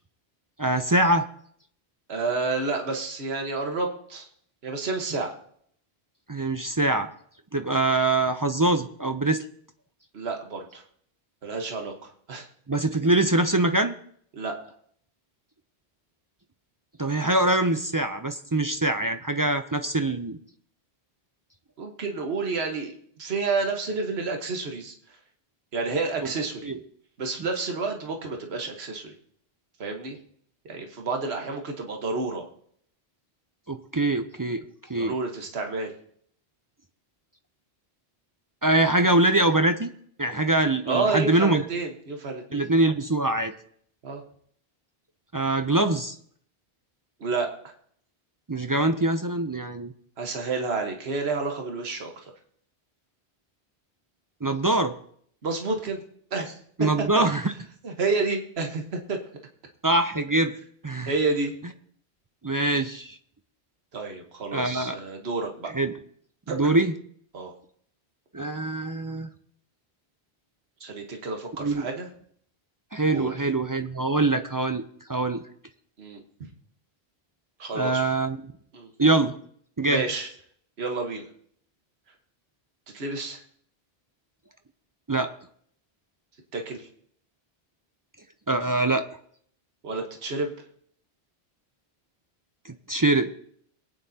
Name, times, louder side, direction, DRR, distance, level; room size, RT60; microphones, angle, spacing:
voice 1, 0.6-1.3 6.3-7.1 7.5-9.4 12.7-13.9 17.0-20.4 26.2-26.3 26.6-26.8 33.7-34.6 34.9-35.1 38.6-39.9 40.2-41.6 42.5-43.5 45.3-46.1 48.5-49.9 54.4-55.0 56.8-57.5 59.8-60.5 60.8-61.1 62.4-63.2 64.5-65.0 65.7-65.9 66.5-66.9 68.3-69.3 71.6-71.9 72.9-74.8 75.1-75.4 77.7-78.4 79.0-79.4 79.8-80.0 85.1-85.3 88.5-89.1 92.6-93.3, right 2 dB, 30° right, 7 dB, 0.4 m, -23 dB
voice 2, 2.1-4.3 4.6-5.3 10.1-10.8 11.4-12.5 14.3-14.5 21.8-24.9 25.7-26.7 27.2-29.1 29.8-30.2 30.6-32.5 34.9-35.9 40.8-42.7 44.0-44.2 47.2-47.7 50.2-52.3 55.4-56.0 56.3-56.6 57.8-59.2 61.1-61.5 63.9-65.7 66.5-66.7 67.3-67.5 70.8-72.1 73.1-73.5 76.0-76.5 77.6-78.1 78.7-78.9 79.9-80.3 80.8-81.3 82.9-83.4 86.5-86.9 89.8-90.5, right 3 dB, 75° right, 3 dB, 1.5 m, -30 dB
23.0 x 9.2 x 2.8 m, 0.64 s
omnidirectional pair, 1.1 m